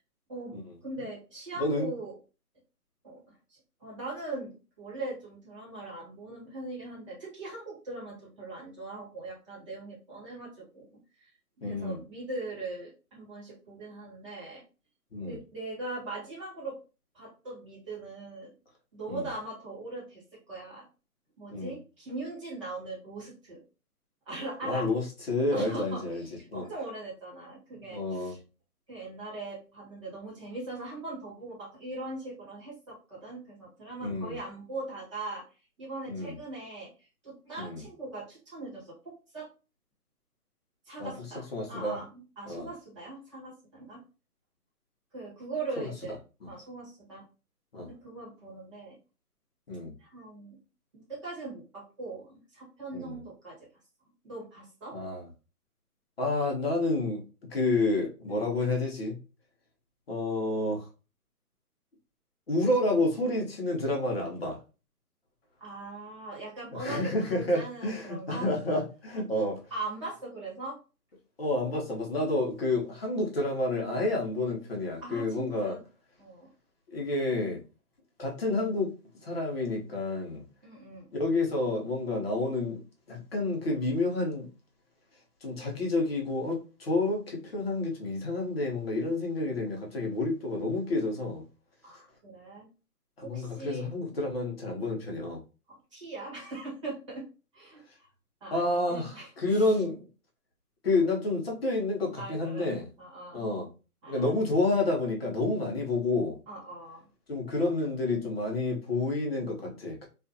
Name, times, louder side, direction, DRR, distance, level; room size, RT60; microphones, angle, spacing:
voice 1, 0.3-2.2 3.0-3.4 3.8-10.9 11.2-11.3 11.6-14.6 15.3-16.8 17.1-18.5 18.9-20.9 21.4-23.6 24.2-24.9 25.5-28.4 28.9-35.4 35.8-36.9 37.2-39.5 40.9-44.0 45.1-46.2 46.5-47.2 47.9-48.9 50.0-50.6 50.9-53.6 54.2-55.0 58.3-58.4 65.6-68.5 69.7-70.8 75.0-75.8 76.2-76.5 80.6-81.1 91.8-92.7 93.2-93.9 95.7-97.2 97.5-97.8 98.4-99.8 102.2-102.7 103.0-103.5 104.0-104.4 106.5-107.0, right 2 dB, 20° right, -6 dB, 1.2 m, -40 dB
voice 2, 11.6-12.0 15.1-15.4 19.1-19.2 21.5-21.7 24.6-26.2 26.5-26.7 27.9-28.3 34.0-34.4 36.1-36.4 37.6-37.8 41.0-41.1 41.5-42.0 42.5-42.7 45.8-45.9 46.4-46.5 47.7-47.9 49.7-49.9 52.9-53.2 54.9-55.2 56.2-57.2 57.5-59.2 60.1-60.9 62.5-64.6 66.7-69.6 71.4-75.8 76.9-77.6 78.2-78.9 79.2-80.4 81.1-82.8 83.1-84.5 85.4-91.4 93.2-95.4 98.5-100.0 100.8-102.9 103.3-103.7 104.1-106.4 107.3-110.1, left 2 dB, 40° left, -1 dB, 0.9 m, -29 dB
2.4 x 2.4 x 2.6 m, 0.32 s
hypercardioid pair, 165°, 46 cm